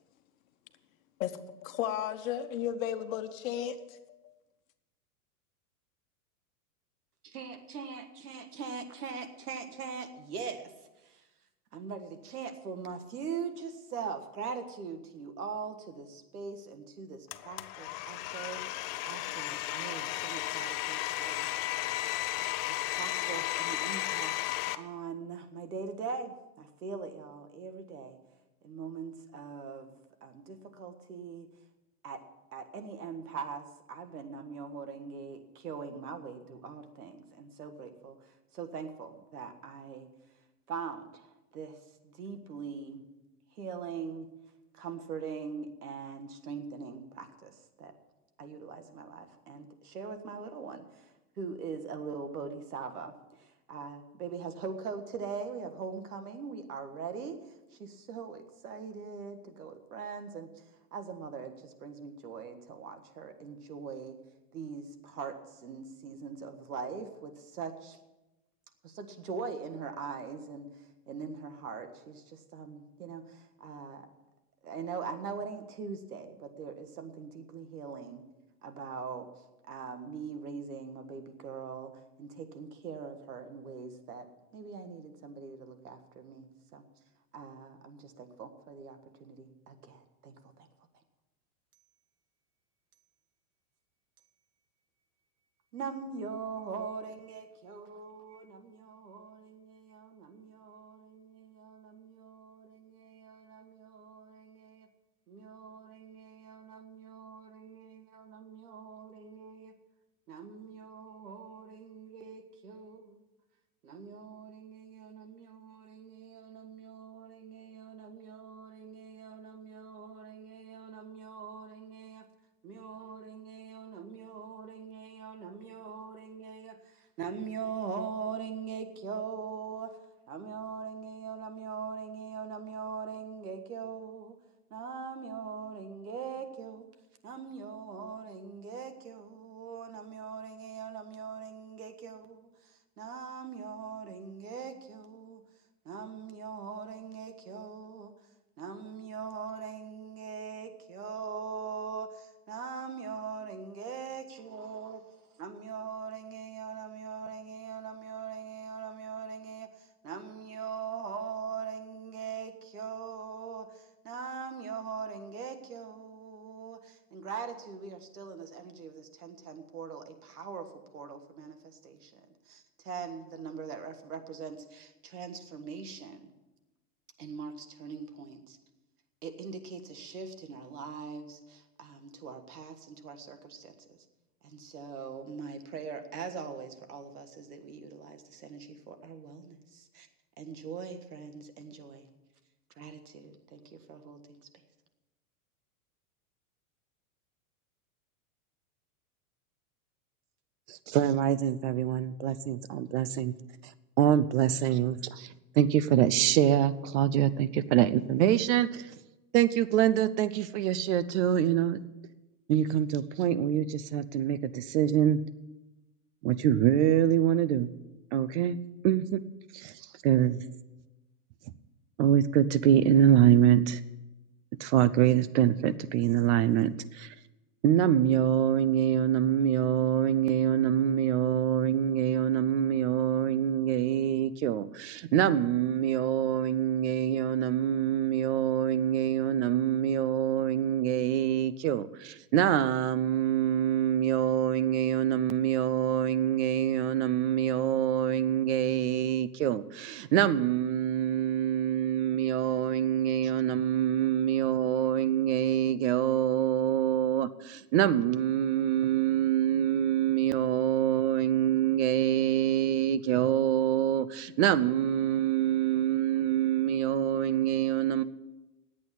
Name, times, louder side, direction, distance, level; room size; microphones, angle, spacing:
voice 1, 1.2-4.4, left 10 dB, 60° left, 1.2 m, -35 dB
voice 2, 7.2-11.3 11.7-18.6 19.0-21.5 22.7-28.2 28.6-29.9 30.2-31.5 32.0-32.2 32.5-40.1 40.7-43.0 43.5-44.3 44.7-47.9 48.4-60.6 60.9-64.2 64.5-68.0 68.8-74.1 74.6-78.2 78.6-79.3 79.7-86.5 86.7-86.8 87.3-90.7 95.7-104.9 105.3-109.7 110.3-113.2 113.8-122.3 122.6-130.0 130.3-134.4 134.7-136.9 137.2-145.4 145.8-148.1 148.6-176.3 177.2-178.6 179.2-184.0 184.4-190.1 190.4-192.1 192.8-194.5, right 6 dB, 85° right, 1.7 m, -42 dB
Domestic sounds home sounds, 17.3-24.8, left 15 dB, 40° left, 0.6 m, -34 dB
voice 3, 200.7-203.3 204.0-208.9 209.3-211.8 212.5-215.2 216.2-217.7 218.1-218.6 218.8-219.2 219.5-220.4 222.0-223.8 224.6-227.1 227.6-268.0, right 11 dB, 50° right, 0.6 m, -25 dB
11.0 x 8.5 x 8.4 m
hypercardioid pair, 135°, 44 cm